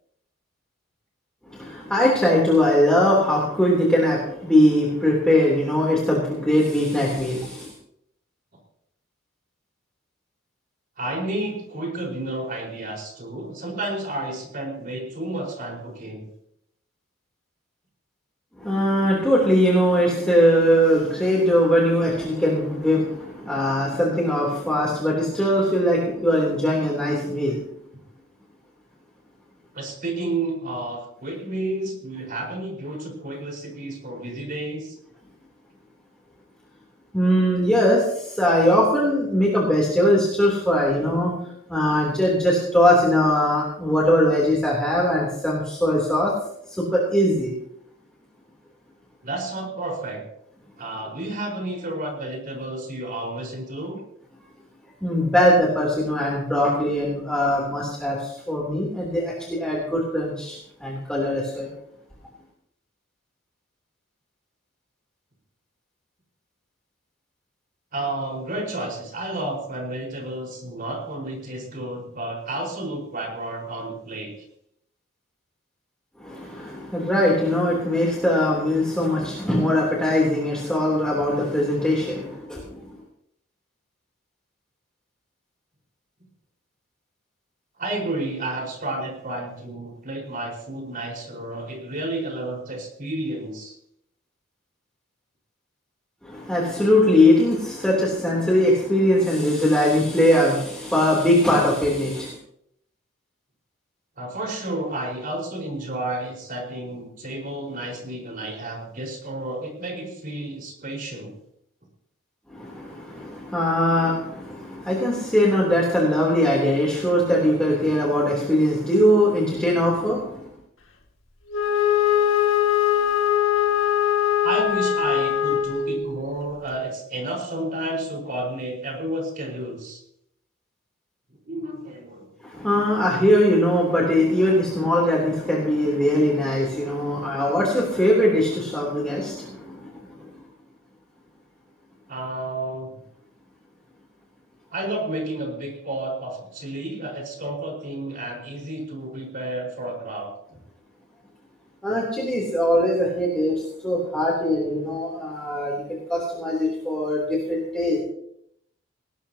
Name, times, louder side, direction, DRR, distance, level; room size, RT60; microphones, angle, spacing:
voice 1, 1.5-7.7 18.6-27.6 37.1-38.0 38.3-41.3 41.7-46.3 46.8-47.5 55.0-58.2 58.5-61.7 76.2-82.6 96.3-102.3 112.5-120.4 132.5-139.8 151.8-155.8 156.1-158.0, left 1 dB, 5° left, -5 dB, 3.3 m, -21 dB
voice 2, 11.0-16.3 29.7-35.0 49.2-50.2 50.8-54.0 67.9-74.3 87.8-93.7 104.2-111.3 124.4-130.0 131.5-132.4 142.1-142.9 144.7-150.6, right 1 dB, 45° right, 0 dB, 4.8 m, -31 dB
Wind instrument woodwind instrument, 121.5-126.1, left 10 dB, 75° left, 1.9 m, -21 dB
19.5 x 19.0 x 2.9 m, 0.73 s
head